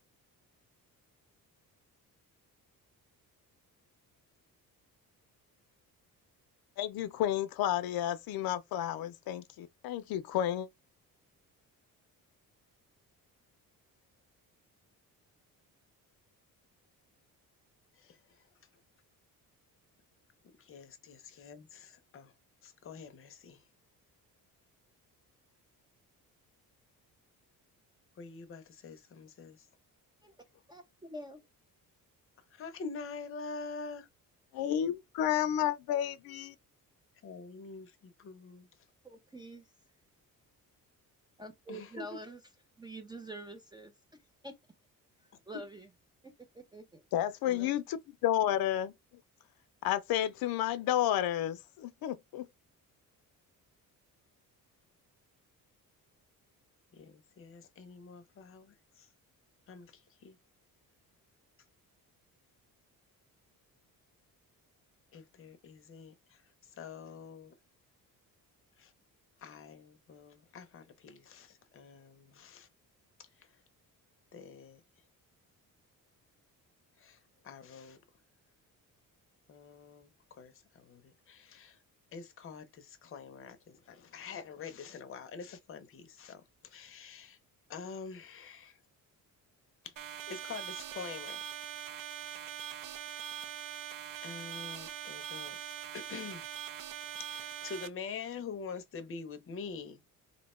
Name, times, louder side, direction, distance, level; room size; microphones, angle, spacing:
voice 1, 6.8-10.7 34.5-36.5 47.1-48.0 48.2-48.9 49.8-52.5, left 11 dB, 80° left, 0.6 m, -31 dB
voice 2, 20.6-22.3 22.6-23.6 28.2-29.7 32.5-34.1 37.2-38.7 41.7-42.2 47.5-47.7 56.9-59.1 59.7-60.4 65.1-66.4 66.7-67.5 68.8-68.9 69.4-72.7 73.2-73.5 74.3-74.8 77.0-77.2 77.4-78.0 79.5-81.8 82.1-87.4 87.7-88.8 89.8-91.4 93.0-93.4 94.2-96.5 97.2-100.0, left 5 dB, 40° left, 0.6 m, -46 dB
voice 3, 30.7-31.4 39.0-39.6 41.4-42.4 42.8-43.9 44.4-44.6 45.5-45.9 46.5-47.0, right 1 dB, 15° right, 0.3 m, -46 dB
sound 1, 90.0-97.9, right 10 dB, 65° right, 0.5 m, -42 dB
2.7 x 2.2 x 4.1 m
cardioid pair, 175°, 35 cm